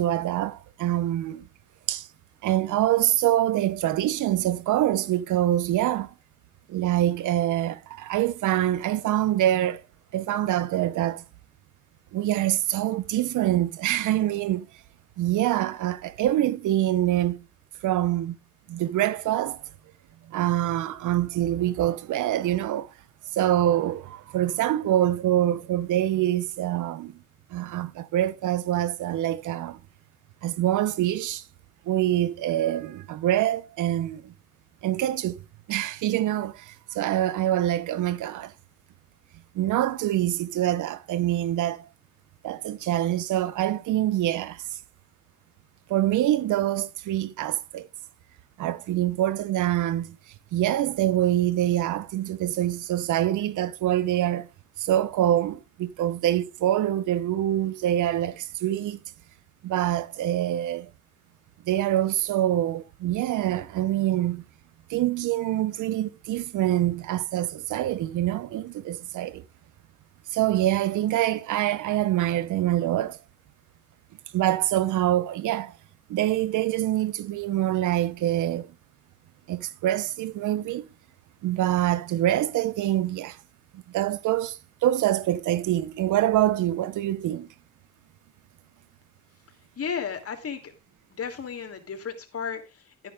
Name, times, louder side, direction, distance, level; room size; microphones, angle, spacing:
voice 1, 0.0-1.4 1.9-2.1 2.4-6.1 6.7-9.8 10.1-11.2 12.1-14.7 15.2-17.4 17.8-18.4 18.7-19.6 20.3-22.9 23.3-27.2 27.5-29.8 30.4-31.4 31.9-34.3 34.8-35.4 35.7-38.5 39.5-41.8 42.4-44.6 45.9-47.9 48.6-50.2 50.5-54.5 54.8-59.0 59.6-60.9 61.7-64.4 64.9-69.4 70.3-73.2 74.3-75.7 76.1-78.7 79.5-80.9 81.4-83.4 83.7-87.5, right 13 dB, 80° right, 1.0 m, -25 dB
voice 2, 89.8-90.7 91.1-93.1, left 6 dB, 50° left, 3.2 m, -34 dB
11.5 x 9.3 x 3.6 m
cardioid pair, 90°, 30 cm